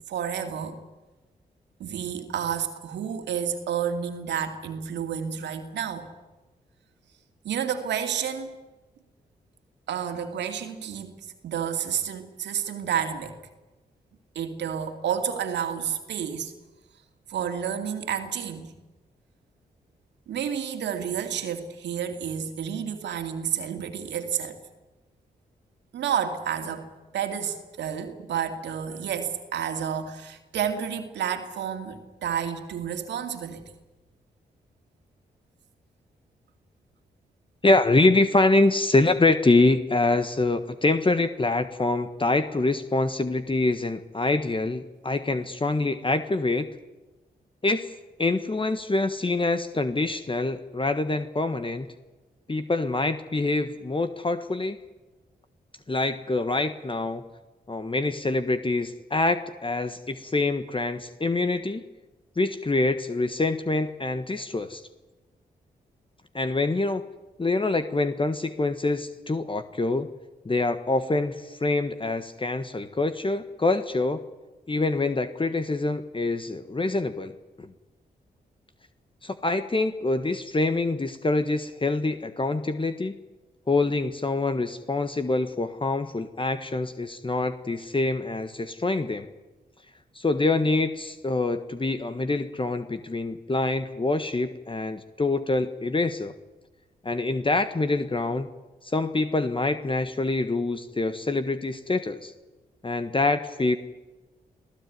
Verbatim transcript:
forever, we ask who is earning that influence right now. You know, the question, uh, the question keeps the system system dynamic. It uh, also allows space for learning and change. Maybe the real shift here is redefining celebrity itself, not as a pedestal, but uh, yes, as a temporary platform tied to responsibility. Yeah, redefining celebrity as a, a temporary platform tied to responsibility is an ideal I can strongly agree with. If influence were seen as conditional rather than permanent, people might behave more thoughtfully. Like uh, right now, uh, many celebrities act as if fame grants immunity, which creates resentment and distrust. And when you know, you know, like when consequences do occur, they are often framed as cancel culture, culture, even when the criticism is reasonable. So I think uh, this framing discourages healthy accountability. Holding someone responsible for harmful actions is not the same as destroying them. So there needs uh, to be a middle ground between blind worship and total erasure. And in that middle ground, some people might naturally lose their celebrity status, and that feels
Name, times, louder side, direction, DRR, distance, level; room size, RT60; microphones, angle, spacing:
voice 1, 0.1-0.8 1.8-6.1 7.4-8.6 9.9-11.1 11.4-13.4 14.3-16.5 17.3-18.7 20.3-24.6 25.9-26.9 27.1-33.6, right 8 dB, 85° right, 6 dB, 2.4 m, -30 dB
voice 2, 37.6-46.7 47.6-47.9 48.2-51.9 52.5-54.8 55.9-57.2 57.7-61.8 62.4-64.8 66.3-67.0 67.4-70.1 70.4-74.2 74.7-77.3 77.6-77.7 79.2-83.2 83.7-89.3 90.1-96.3 97.0-98.5 98.8-102.3 102.8-103.8, left 2 dB, 30° left, 9 dB, 1.5 m, -25 dB
26.0 x 16.5 x 9.5 m, 1.1 s
supercardioid pair, 45°, 18 cm